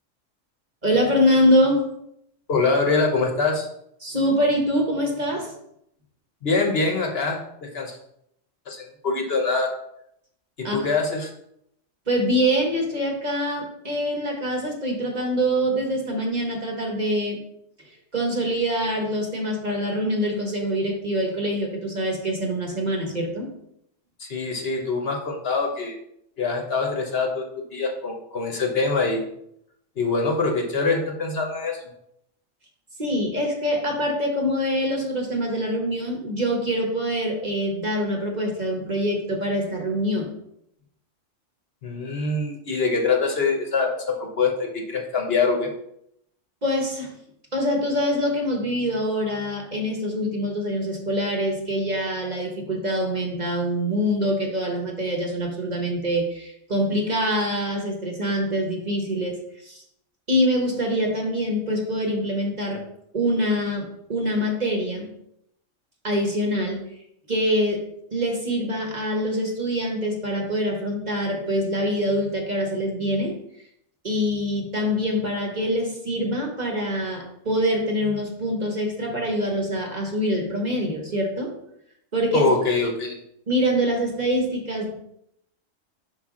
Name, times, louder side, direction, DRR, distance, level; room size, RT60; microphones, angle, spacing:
voice 1, 0.8-1.8 4.0-5.5 10.6-10.8 12.1-17.4 18.1-23.5 33.0-40.3 46.6-47.1 47.5-59.4 59.6-59.8 60.3-62.8 63.1-65.1 66.0-66.8 67.3-67.8 68.1-73.3 74.0-81.5 82.1-82.5 83.5-84.9, equal, 35° right, 0 dB, 1.1 m, -24 dB
voice 2, 2.5-3.7 6.4-8.0 8.7-9.7 10.6-11.3 24.2-25.9 26.4-29.2 30.0-31.9 41.8-45.7 82.3-83.2, left 4 dB, 55° left, 2 dB, 1.0 m, -24 dB
5.8 x 5.0 x 3.7 m, 0.76 s
omnidirectional pair, 1.3 m